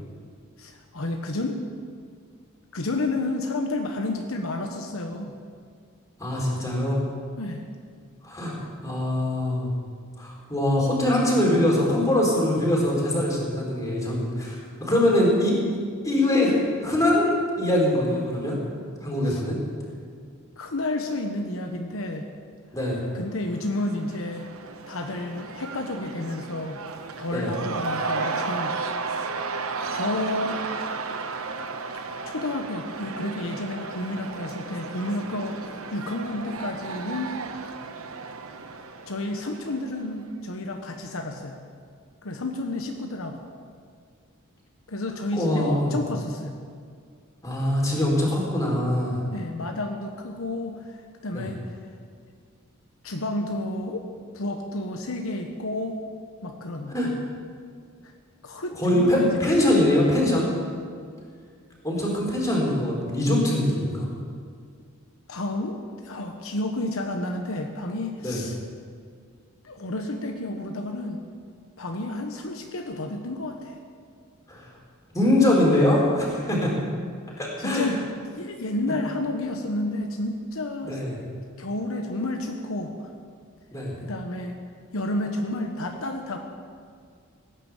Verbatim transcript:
아니, 그전, 그전에는 사람들 많은 집들 많았었어요. 아, 진짜요? 네. 아, 와, 호텔 한 층을 빌려서, 컨퍼런스를 빌려서 제사를 지낸다는 게 저는. 그러면은 이, 이게 흔한 이야기인 거예요, 그러면? 한국에서는? 흔할 수 있는 이야기인데, 네. 근데 요즘은 이제 다들 핵가족이 되면서 덜 나오니까 저 초등학교, 그래도 예전에 국민학교 했을 때 국민학교 육 학년 때까지는 저희 삼촌들은 저희랑 같이 살았어요. 그래서 삼촌네 식구들하고. 그래서 저희 집이 어. 엄청 컸었어요. 아, 집이 엄청 컸구나. 네, 마당도 크고, 그 다음에 네. 주방도, 부엌도 세 개 있고, 막 그런. 거의 펜, 펜션이네요, 펜션? 엄청 큰 펜션이고, 리조트 느낌인가? 방, 아, 기억이 잘 안 나는데, 방이, 네. 어렸을 때 기억으로다가는 방이 한 삼십 개도 더 됐던 것 같아. 웅전인데요? 진짜 옛날 한옥이었었는데 진짜 네. 겨울에 정말 춥고 네. 그 다음에 여름에 정말 다 따뜻하고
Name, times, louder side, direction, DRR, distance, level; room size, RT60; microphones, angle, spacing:
voice 1, 0.6-1.6 2.7-5.3 7.4-7.6 19.3-19.4 20.6-22.3 23.1-24.5 24.9-26.8 27.2-28.7 29.9-30.6 32.2-37.3 39.1-41.6 42.2-43.4 44.9-46.6 49.3-50.8 51.2-51.6 53.0-54.0 54.3-56.0 56.4-56.9 58.0-58.1 58.4-59.5 65.3-65.8 66.0-68.6 69.6-71.2 71.8-73.8 77.3-78.0 78.4-81.0 81.6-83.1 84.0-84.6 84.9-86.4, left 2 dB, 70° left, 3 dB, 1.1 m, -31 dB
voice 2, 6.2-7.0 8.2-8.5 8.8-9.7 10.2-15.6 16.0-18.6 19.0-19.6 22.7-23.0 27.3-27.5 45.3-46.0 47.4-49.2 51.3-51.5 56.9-57.1 58.8-60.5 61.8-64.1 68.2-68.4 74.5-74.6 75.1-76.8 77.4-77.9 80.8-81.2 83.7-83.9, left 1 dB, 15° left, -4 dB, 4.3 m, -23 dB
Cheering / Crowd, 23.3-40.2, right 4 dB, 70° right, 1.1 m, -34 dB
17.0 x 9.9 x 7.4 m, 2.1 s
head